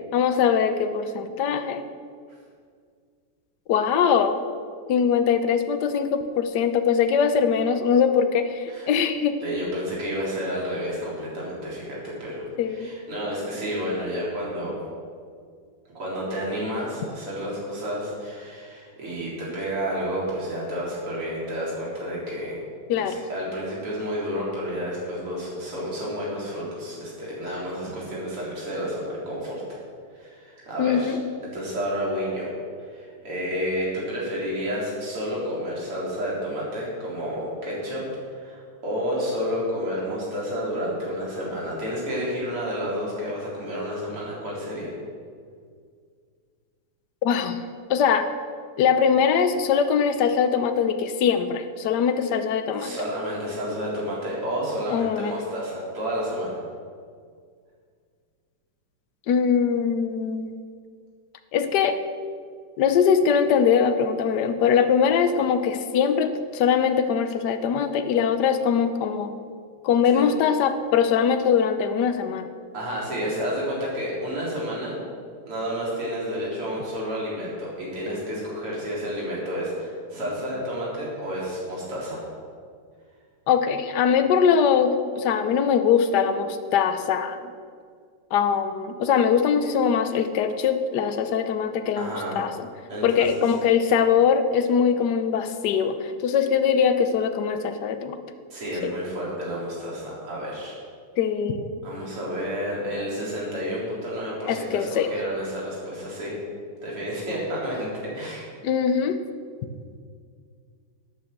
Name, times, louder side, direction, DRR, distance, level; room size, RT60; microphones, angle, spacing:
voice 1, 0.1-1.8 3.7-4.4 4.9-9.4 12.6-12.9 22.9-23.1 30.8-31.2 47.2-47.6 47.9-48.3 48.8-52.9 54.9-55.3 59.3-60.5 61.5-62.0 62.8-69.3 69.8-72.5 83.5-87.4 88.3-92.5 93.0-98.2 101.2-101.7 104.5-105.1 108.6-109.2, left 7 dB, 60° left, 8 dB, 1.2 m, -22 dB
voice 2, 9.4-14.8 15.9-22.7 23.0-29.6 30.1-31.2 31.4-32.5 32.9-38.0 38.3-44.9 52.7-56.6 70.1-70.2 72.7-75.0 75.5-82.3 92.0-92.4 92.9-93.4 98.5-100.8 101.8-106.3 106.8-108.5, equal, 80° right, -6 dB, 4.7 m, -30 dB
13.0 x 9.0 x 6.7 m, 2.1 s
omnidirectional pair, 2.4 m